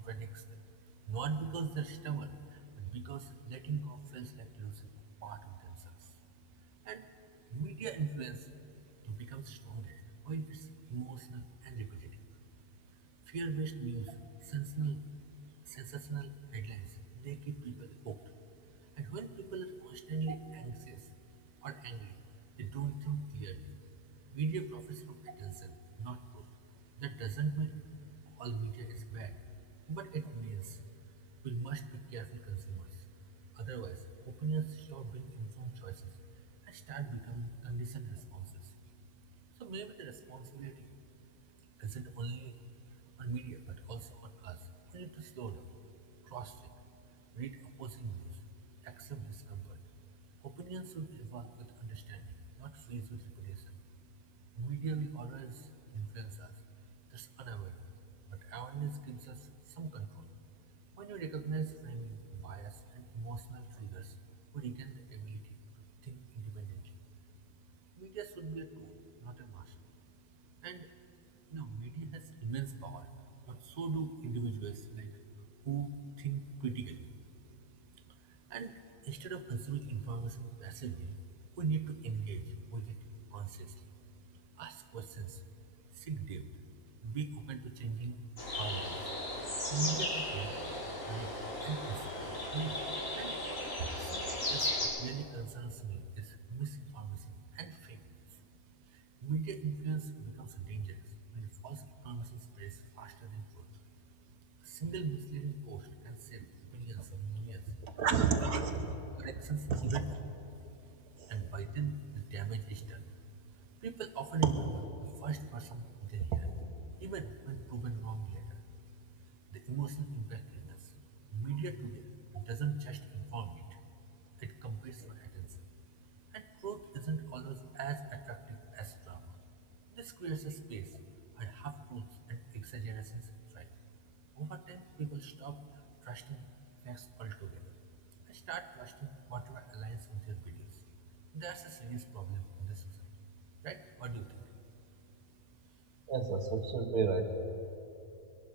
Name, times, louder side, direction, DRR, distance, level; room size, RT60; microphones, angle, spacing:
voice 1, 0.0-108.0 109.2-110.1 110.5-116.4 116.8-146.1, right 5 dB, 45° right, 10 dB, 0.5 m, -42 dB
sound 1, 88.4-94.9, left 1 dB, 60° left, 3.1 m, -36 dB
voice 2, 108.0-109.0 109.7-109.8 111.2-111.4 116.3-116.4 146.1-147.2, right 6 dB, 85° right, 7 dB, 1.6 m, -31 dB
23.0 x 11.0 x 5.1 m, 2.9 s
omnidirectional pair, 1.6 m